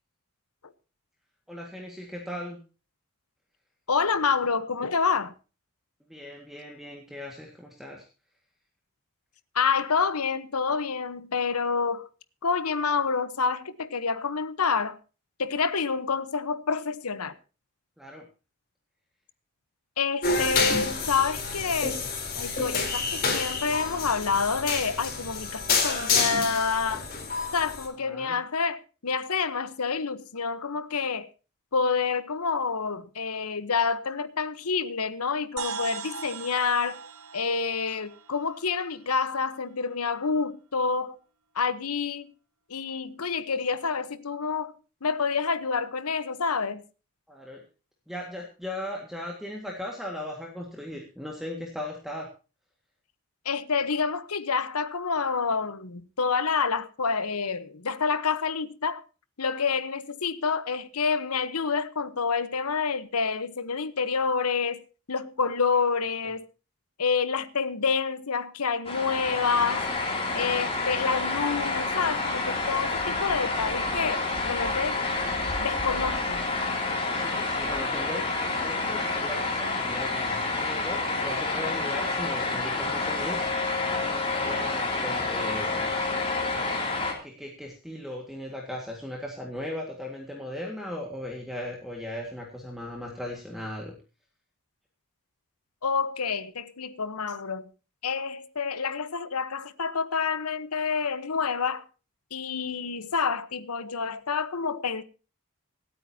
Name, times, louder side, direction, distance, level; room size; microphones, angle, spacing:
voice 1, 1.5-2.6 6.0-8.1 18.0-18.2 28.0-28.4 47.3-47.6 48.1-52.3 66.2-66.3 77.1-78.2 78.6-83.6 84.0-85.9 86.2-93.9, left 1 dB, ahead, 1.8 m, -38 dB
voice 2, 3.9-5.3 9.5-12.1 12.4-15.0 15.4-17.4 20.0-22.0 22.3-27.1 27.5-31.3 31.7-37.0 37.3-41.2 41.5-42.3 42.7-46.8 53.4-59.0 59.4-64.8 65.1-66.5 67.0-69.9 70.3-75.0 75.6-76.5 95.8-97.7 98.0-101.8 102.3-105.0, left 5 dB, 90° left, 1.1 m, -28 dB
sound 1, 20.2-27.9, left 4 dB, 40° left, 3.8 m, -28 dB
sound 2, 35.6-39.3, right 6 dB, 75° right, 1.1 m, -39 dB
sound 3, 68.8-87.1, left 3 dB, 25° left, 2.8 m, -29 dB
25.5 x 9.2 x 2.8 m
head